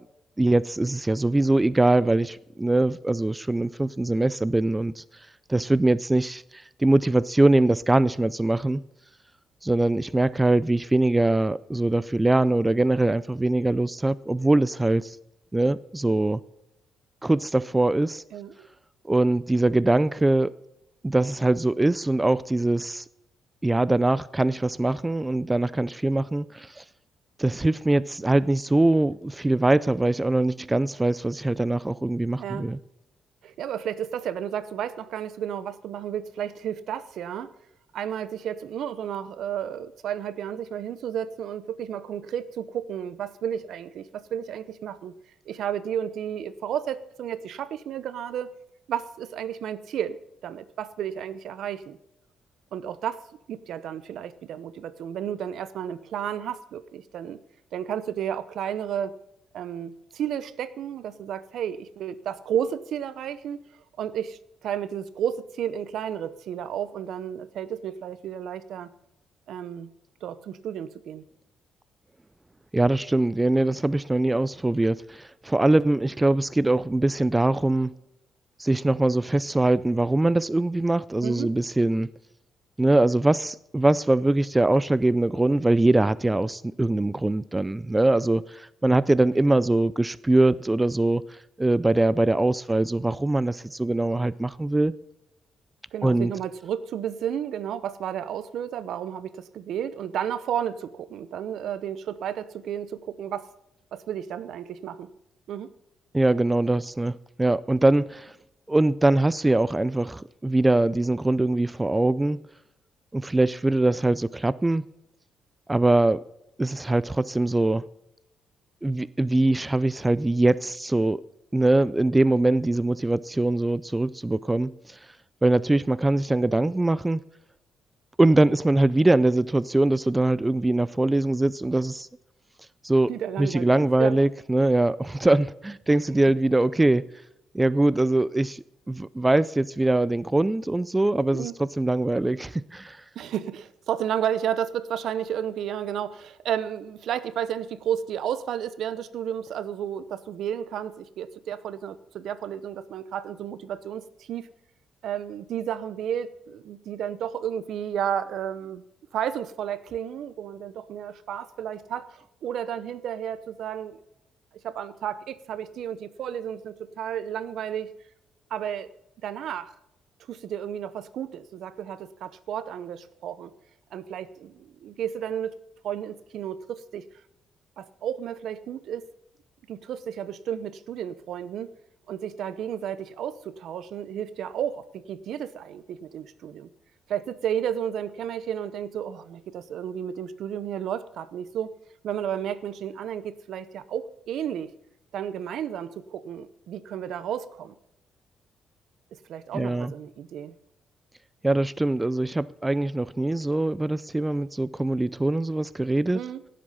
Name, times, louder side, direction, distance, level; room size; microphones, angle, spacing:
voice 1, 0.4-5.0 5.5-8.8 9.6-15.2 15.5-16.4 17.2-18.2 19.1-20.5 21.0-23.0 23.6-26.8 27.4-32.8 72.7-77.9 78.6-82.1 82.8-91.2 91.6-94.9 96.0-96.3 106.1-108.3 108.7-112.4 113.1-114.8 115.7-116.2 116.6-117.8 118.8-121.2 121.5-125.0 125.4-127.2 128.2-132.1 132.8-133.1 133.4-137.0 137.5-143.0 199.5-199.9 201.4-206.2, right 2 dB, 15° right, 0.4 m, -22 dB
voice 2, 18.3-18.7 32.4-32.6 33.4-37.5 37.9-45.1 45.5-48.5 48.9-50.2 50.4-52.0 52.7-53.2 53.5-57.4 57.7-59.1 59.5-63.6 64.0-68.9 69.5-69.9 70.2-71.2 81.2-81.5 95.9-103.5 103.9-105.1 105.5-105.7 133.1-133.7 134.0-134.1 141.3-141.6 143.2-154.5 155.0-158.8 159.1-164.0 164.6-167.9 168.5-168.9 169.2-169.7 170.3-173.5 173.9-175.5 175.8-177.0 177.8-179.0 179.7-181.7 182.1-186.7 187.1-191.7 192.0-194.7 195.1-197.7 199.3-200.6 206.1-206.4, right 9 dB, 75° right, 0.8 m, -32 dB
17.0 x 7.7 x 5.6 m
cardioid pair, 90°, 0 cm